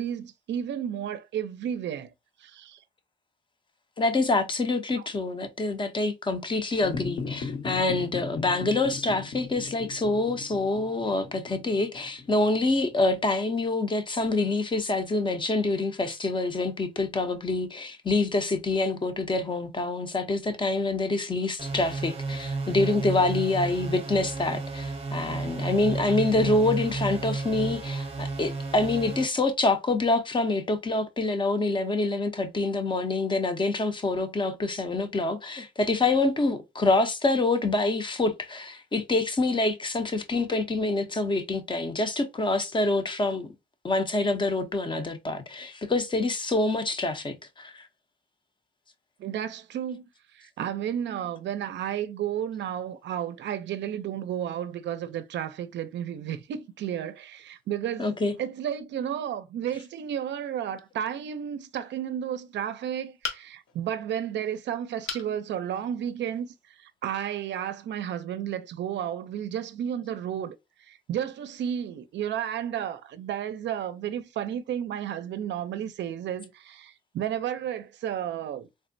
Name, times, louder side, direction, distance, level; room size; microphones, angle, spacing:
voice 1, 0.0-2.1 2.4-2.8 49.2-50.1 50.3-58.1 58.4-70.6 70.9-78.7, right 9 dB, 65° right, 0.4 m, -32 dB
voice 2, 4.0-43.5 43.8-47.8 58.0-58.3, left 2 dB, 25° left, 0.5 m, -26 dB
sound 1, 6.8-13.4, left 4 dB, 55° left, 0.9 m, -38 dB
sound 2, 21.6-29.3, right 3 dB, 30° right, 0.8 m, -32 dB
sound 3, 63.2-63.8 65.1-65.3 65.9-66.0 66.3-66.4, left 6 dB, 80° left, 0.7 m, -35 dB
3.4 x 2.1 x 2.5 m
cardioid pair, 90°, 20 cm